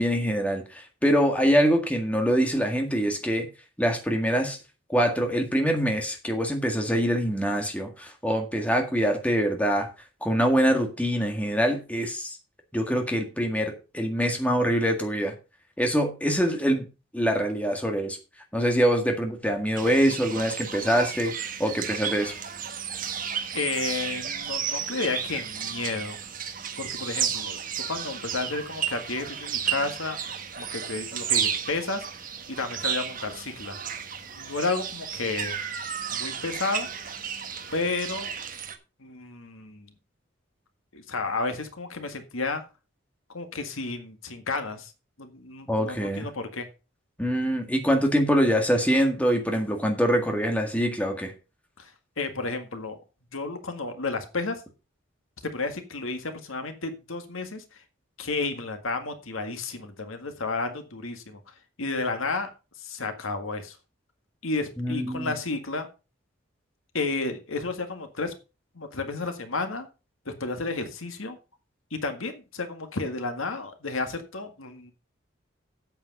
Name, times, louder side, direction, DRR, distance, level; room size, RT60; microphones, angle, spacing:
voice 1, 0.0-3.5 3.8-4.6 4.9-9.9 10.2-12.4 12.7-15.3 15.8-16.9 17.1-18.2 18.5-21.3 21.6-22.3 45.7-46.3 47.2-51.3 64.8-65.3, equal, 5° left, 3 dB, 1.8 m, -24 dB
sound 1, 19.8-38.8, right 8 dB, 40° right, 1.4 m, -33 dB
voice 2, 23.5-26.2 26.8-27.6 27.9-30.2 30.6-32.1 32.6-33.8 34.4-35.6 36.1-36.9 37.7-38.3 39.0-39.9 40.9-42.6 43.3-44.9 45.2-46.7 51.8-51.9 52.2-53.0 53.3-54.6 55.5-57.6 58.2-61.4 61.8-62.5 62.8-63.8 64.4-65.9 66.9-68.3 68.8-69.9 70.3-71.4 71.9-74.9, left 3 dB, 85° left, 7 dB, 1.8 m, -32 dB
8.7 x 7.9 x 5.4 m, 0.31 s
head